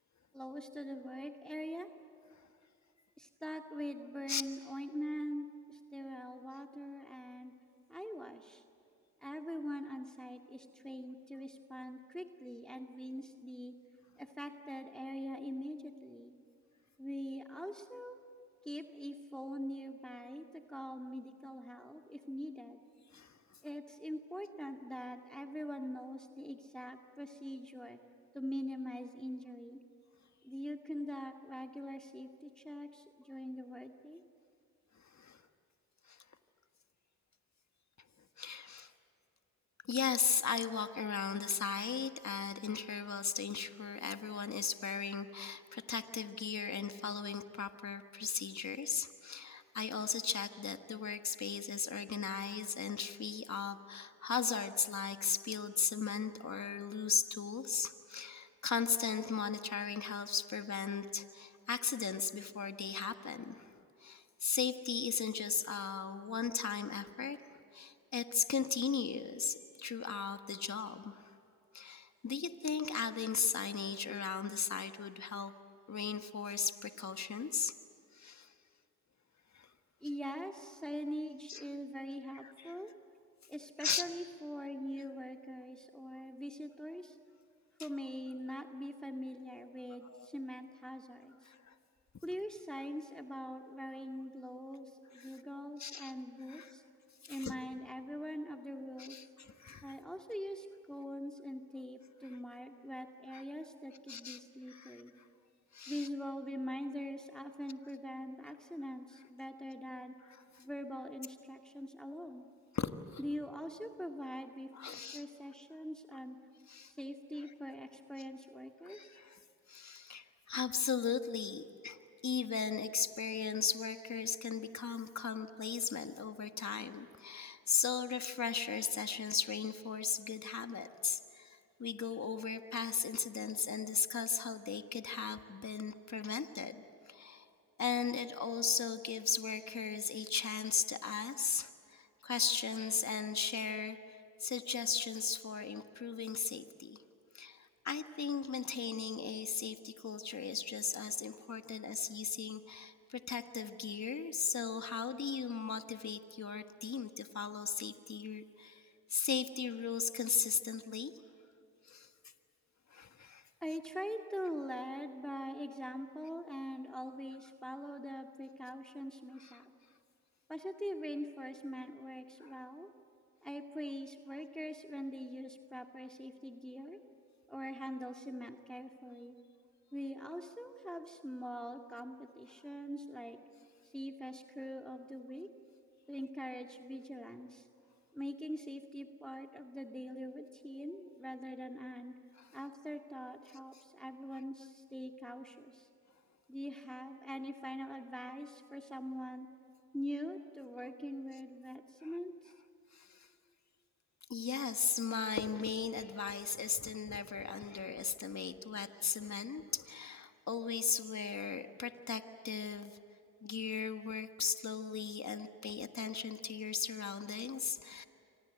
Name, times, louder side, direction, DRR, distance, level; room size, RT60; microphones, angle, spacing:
voice 1, 0.3-1.9 3.2-7.5 7.9-8.6 9.2-13.7 14.2-16.4 17.0-18.2 18.6-22.8 23.6-28.0 28.3-29.8 30.4-34.2 80.0-82.9 83.5-87.2 87.8-91.5 92.2-96.8 97.3-99.3 99.8-105.1 105.9-110.1 110.6-112.5 113.2-116.4 116.9-119.0 163.6-169.6 170.5-172.9 173.4-177.0 177.5-179.4 179.9-183.4 183.8-185.5 186.1-187.7 188.1-192.1 192.5-195.9 196.5-199.5 199.9-202.5, equal, ahead, 3 dB, 2.1 m, -43 dB
voice 2, 35.1-35.4 36.1-36.2 38.4-38.9 39.8-71.3 71.7-75.5 75.9-77.7 78.1-78.5 79.5-79.7 81.5-81.6 82.4-82.7 83.8-84.0 90.1-90.3 91.5-91.7 95.8-96.1 96.5-96.7 97.2-97.5 99.0-99.9 103.3-103.4 104.1-104.4 104.7-105.0 105.7-106.1 112.7-113.2 114.7-115.2 116.7-116.9 118.8-119.4 119.7-137.5 137.8-147.0 147.3-161.1 161.8-162.1 162.9-163.4 169.4-169.6 192.4-192.5 202.9-203.3 204.3-213.0 213.4-218.1, left 6 dB, 50° left, 8 dB, 1.6 m, -37 dB
29.5 x 25.5 x 7.9 m, 2.6 s
supercardioid pair, 50°, 36 cm